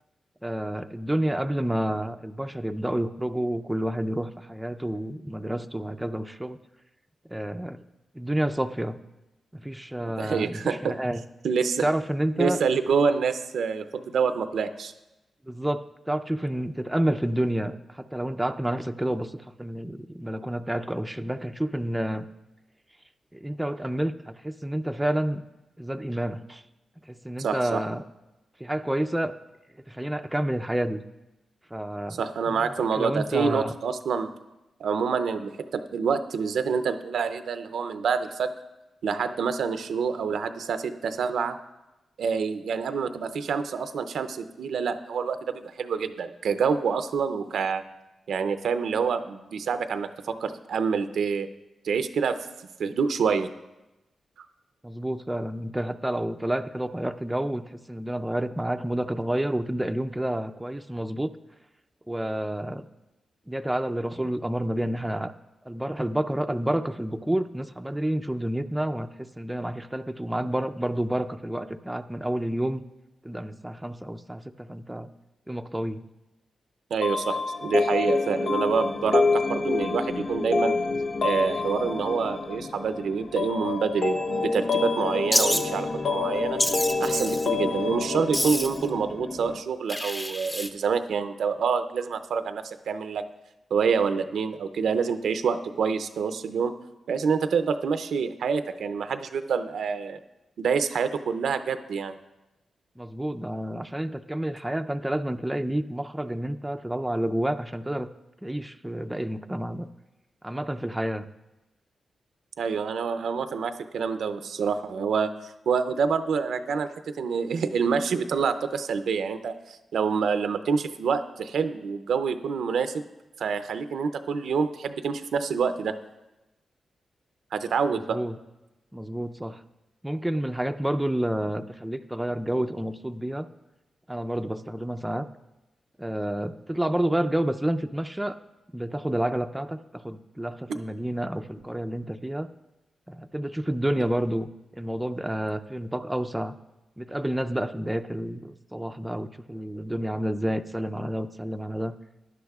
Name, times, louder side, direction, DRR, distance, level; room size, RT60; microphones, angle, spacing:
voice 1, 0.4-6.6 7.3-7.8 8.1-9.0 9.5-11.2 11.8-12.6 15.4-22.3 23.3-25.4 25.8-26.6 27.1-28.0 28.6-29.4 29.9-31.0 31.7-33.7 54.8-61.3 62.1-62.9 63.5-65.3 65.7-72.8 73.2-75.1 75.5-76.0 103.0-108.1 108.4-109.9 110.4-111.3 127.9-128.4 128.9-129.6 130.0-133.5 134.1-135.3 136.0-138.4 138.7-142.5 143.1-146.5 147.0-151.9, right 1 dB, 10° right, 7 dB, 0.5 m, -29 dB
voice 2, 10.2-10.9 11.4-11.9 12.4-14.9 27.4-27.8 32.2-34.3 34.8-38.5 39.0-41.6 42.2-47.8 48.3-51.5 51.8-52.5 52.8-53.5 76.9-80.8 81.2-86.6 87.0-93.2 93.7-96.7 97.1-100.2 100.6-102.2 112.6-116.9 117.2-123.0 123.4-126.0 127.5-128.2 140.7-140.8, right 6 dB, 80° right, 10 dB, 0.6 m, -27 dB
sound 1, 77.0-89.6, left 4 dB, 55° left, 0.7 m, -27 dB
Wild animals, 85.3-85.6 86.6-87.5 88.3-88.8 89.9-90.7, left 1 dB, 20° left, 1.0 m, -27 dB
16.0 x 11.0 x 2.4 m, 1.0 s
cardioid pair, 70°, 0 cm